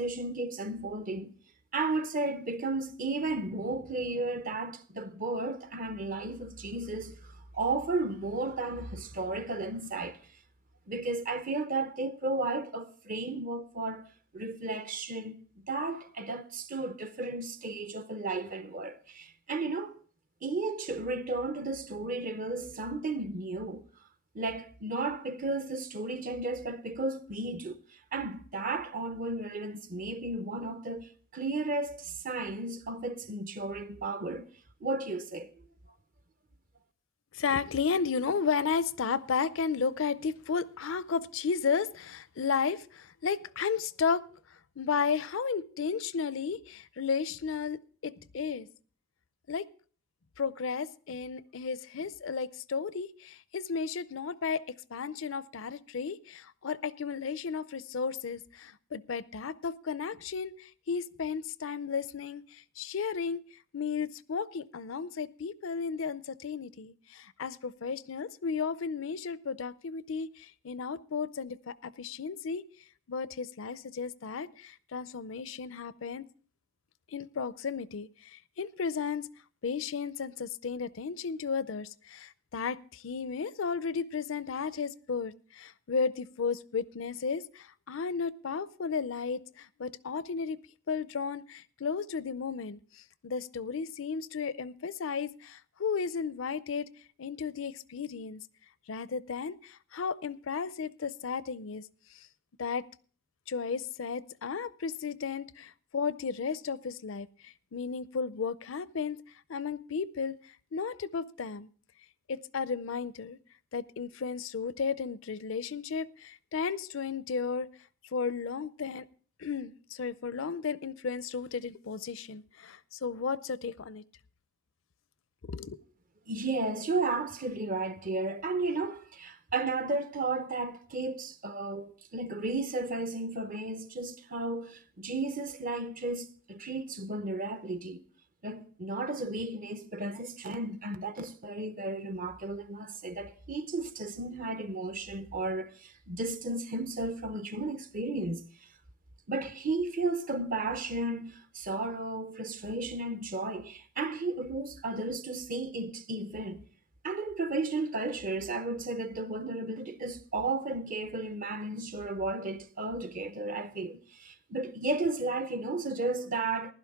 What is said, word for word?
Situation keeps unfolding, I would say it becomes even more clear that the birth and life of Jesus offer more than a historical insight, because I feel that they provide a framework for reflection that adapts to a different stage of a life and work. And you know, each return to the story reveals something new. Like, not because the story changes, but because we do. And that ongoing relevance may be one of the clearest signs of its enduring power. What do you say? Exactly, and you know, when I step back and look at the full arc of Jesus' life, like I'm struck by how intentionally relational it is. Like progress in his his like story is measured not by expansion of territory or accumulation of resources, but by depth of connection. He spends time listening, sharing meals, walking alongside people in their uncertainty. As professionals, we often measure productivity in outputs and effe- efficiency, but his life suggests that transformation happens in proximity, in presence, patience, and sustained attention to others. That theme is already present at his birth, where the first witnesses are not powerful elites but ordinary people drawn close to the moment. The story seems to emphasize who is invited into the experience rather than how impressive the setting is. That choice sets a precedent for the rest of his life. Meaningful work happens among people, not above them. It's a reminder that influence rooted in relationship tends to endure for long than sorry for long than influence rooted in position. So what's your take on it? Yes, you're absolutely right, dear. And you know, another thought that keeps uh, like resurfacing for me is just how Jesus like treats, treats vulnerability, like not as a weakness but as a strength, and that is very very remarkable. I must say that he just doesn't hide emotion or distance himself from a human experience, but he feels compassion, sorrow, frustration, and joy, and he allows others to see it even. And in professional cultures, I would say that the vulnerability is often carefully managed or avoided altogether, I feel. But yet his life, you know, suggests that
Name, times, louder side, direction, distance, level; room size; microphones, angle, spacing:
voice 1, 0.0-1.3 1.7-10.2 10.9-14.1 14.3-20.0 20.4-23.8 24.3-27.8 28.1-34.5 34.8-35.5 126.3-138.0 138.4-148.4 149.3-156.7 157.0-166.7, right 2 dB, 40° right, 0.7 m, -34 dB
voice 2, 37.3-44.3 44.8-48.7 49.5-49.7 50.4-63.4 63.7-72.6 73.1-76.3 77.1-79.3 79.6-90.6 90.9-96.9 97.2-98.4 98.9-101.8 102.1-102.3 102.6-102.9 103.5-109.2 109.5-110.4 110.7-111.7 112.3-113.4 113.7-117.7 118.1-119.1 119.4-124.0 125.4-125.8, left 5 dB, 70° left, 0.5 m, -34 dB
15.5 x 12.0 x 3.6 m
head